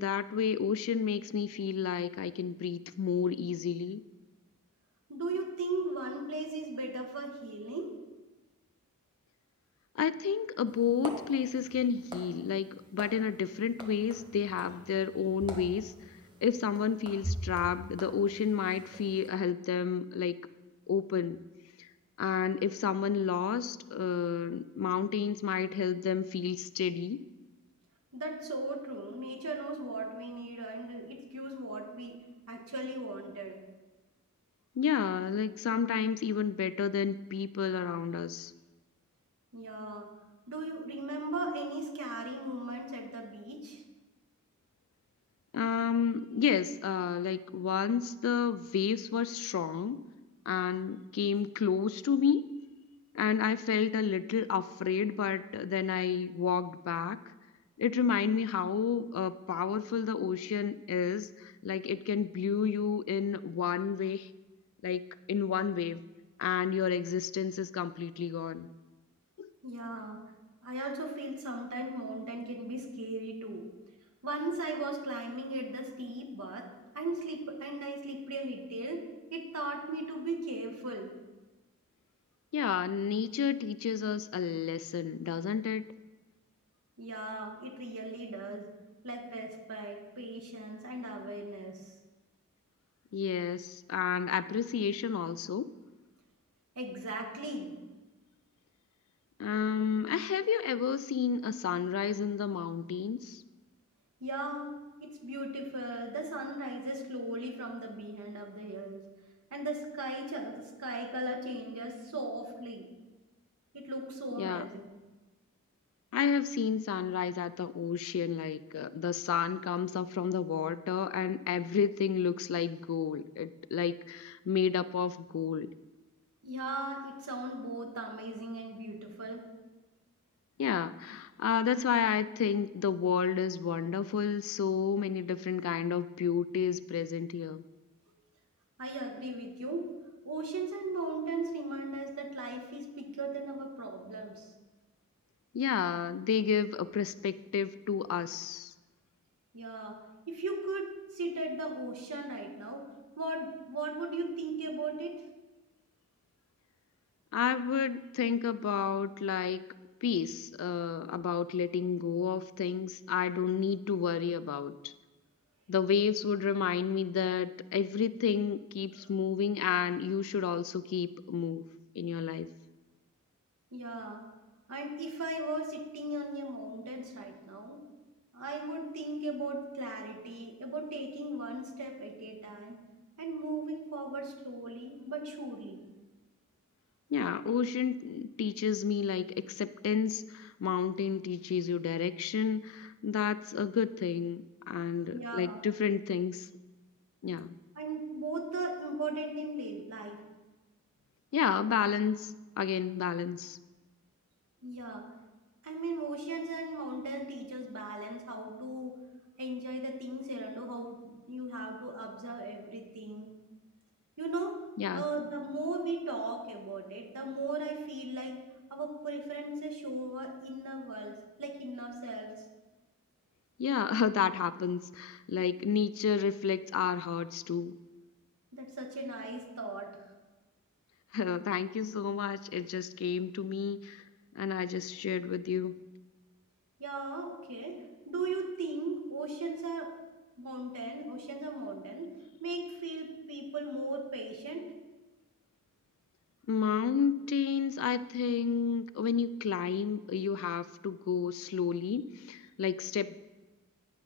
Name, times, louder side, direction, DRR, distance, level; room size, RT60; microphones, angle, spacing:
voice 1, 0.0-4.0 10.0-15.9 16.4-20.3 20.9-21.4 21.8-21.9 22.2-27.2 34.8-38.5 45.5-50.0 50.5-52.5 53.1-57.2 57.8-64.3 64.8-65.0 65.3-66.0 66.4-68.7 69.4-69.5 82.5-85.9 93.1-95.7 99.4-103.4 114.4-114.7 116.1-125.7 130.6-137.6 145.5-148.7 157.3-159.6 160.0-164.9 165.7-171.7 172.0-172.5 187.1-196.5 197.2-197.5 201.3-203.6 214.8-215.0 223.6-227.8 231.1-234.0 234.3-235.8 246.5-253.2, left 7 dB, 65° left, 16 dB, 0.3 m, -31 dB
voice 2, 5.1-7.9 28.1-32.2 32.5-33.6 39.5-40.1 40.5-43.8 69.6-70.2 70.6-73.7 74.2-76.7 76.9-79.0 79.3-81.1 87.0-88.7 89.0-91.9 96.7-97.7 104.2-104.7 105.0-109.0 109.5-112.8 113.7-114.9 126.4-129.5 138.8-139.9 140.2-144.5 149.5-150.0 150.3-152.9 153.2-155.2 173.7-174.2 174.7-177.8 178.3-182.8 183.2-185.8 195.1-195.6 197.7-200.2 204.6-205.0 205.6-209.0 209.4-213.3 214.2-214.6 214.9-218.4 218.7-222.3 228.5-229.9 236.8-237.8 238.1-239.9 240.4-242.1 242.4-244.6, right 2 dB, 90° right, 3 dB, 1.4 m, -37 dB
sound 1, 10.7-19.3, right 1 dB, 20° right, 0.9 m, -44 dB
10.0 x 5.8 x 4.0 m, 1.2 s
head